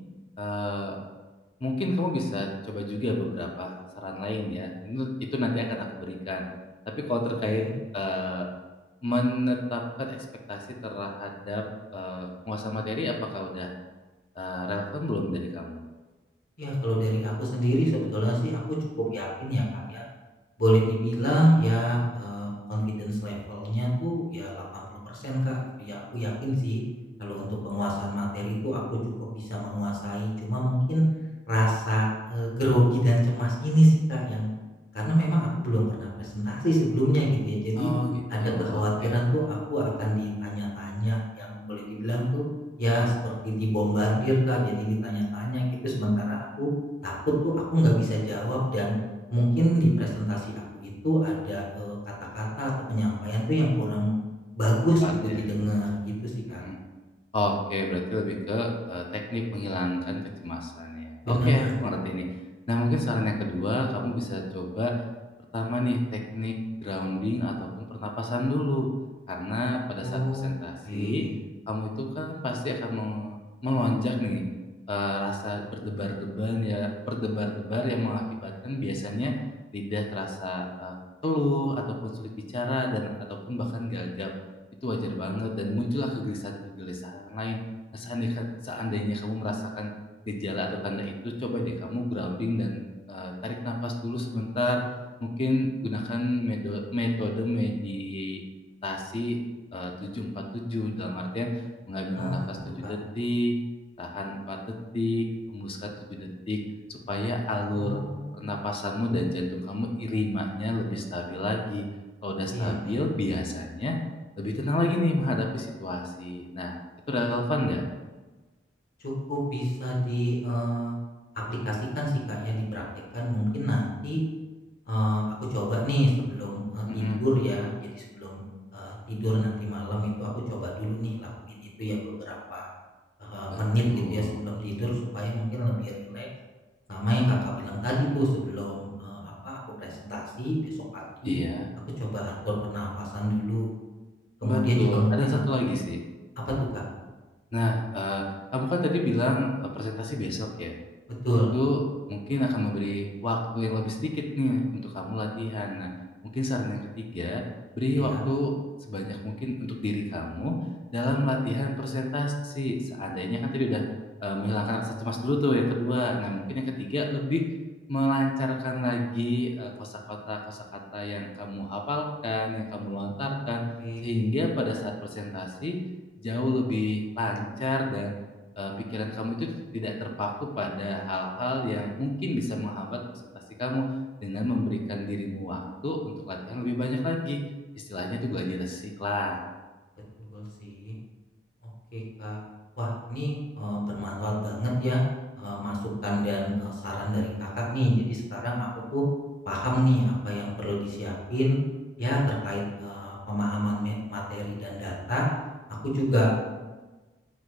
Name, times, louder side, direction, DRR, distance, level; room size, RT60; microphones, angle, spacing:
voice 1, 0.4-1.0 1.6-6.4 6.9-7.7 7.9-8.5 9.0-11.7 11.9-13.7 14.4-15.8 37.7-39.2 43.0-43.1 55.0-55.5 56.5-56.8 57.3-62.3 62.7-65.0 65.5-66.6 66.8-68.9 69.3-71.3 71.7-74.4 74.9-79.3 79.7-80.9 81.2-84.3 84.8-87.6 87.9-89.9 90.3-94.8 95.2-98.4 98.8-99.4 99.7-103.6 104.0-106.6 106.9-108.0 108.3-111.9 112.2-114.0 114.4-116.8 117.1-117.8 126.9-127.2 133.5-134.4 141.2-141.7 144.4-146.0 147.5-150.7 151.5-155.9 156.3-157.4 157.8-158.5 158.8-160.6 160.9-163.8 164.2-167.4 167.9-173.7 174.0-175.8 176.2-178.1 178.6-183.3 183.6-183.9 184.2-187.4 187.8-189.5, left 1 dB, 30° left, 3 dB, 0.5 m, -30 dB
voice 2, 16.6-18.8 19.1-20.0 20.6-26.8 27.2-29.0 29.3-31.0 31.5-34.5 34.9-37.9 38.3-42.4 42.8-46.7 47.0-47.1 47.4-49.0 49.3-52.0 52.3-54.1 54.5-56.6 61.2-61.7 70.0-70.5 70.8-71.3 102.2-102.5 102.8-102.9 107.7-108.5 109.0-109.3 112.5-113.0 119.0-120.9 121.5-122.8 123.1-124.2 124.9-125.2 125.5-128.4 128.7-131.3 131.5-132.7 133.2-136.3 136.9-140.6 140.9-141.4 142.0-143.7 144.4-145.4 146.5-146.8 151.2-151.5 158.0-158.2 173.1-173.4 173.8-174.3 190.3-190.9 191.9-192.4 192.8-195.0 195.4-195.8 196.0-199.0 199.5-201.6 202.0-205.3 205.8-206.3, equal, 55° left, -2 dB, 1.1 m, -27 dB
4.1 x 2.6 x 4.7 m, 1.2 s
head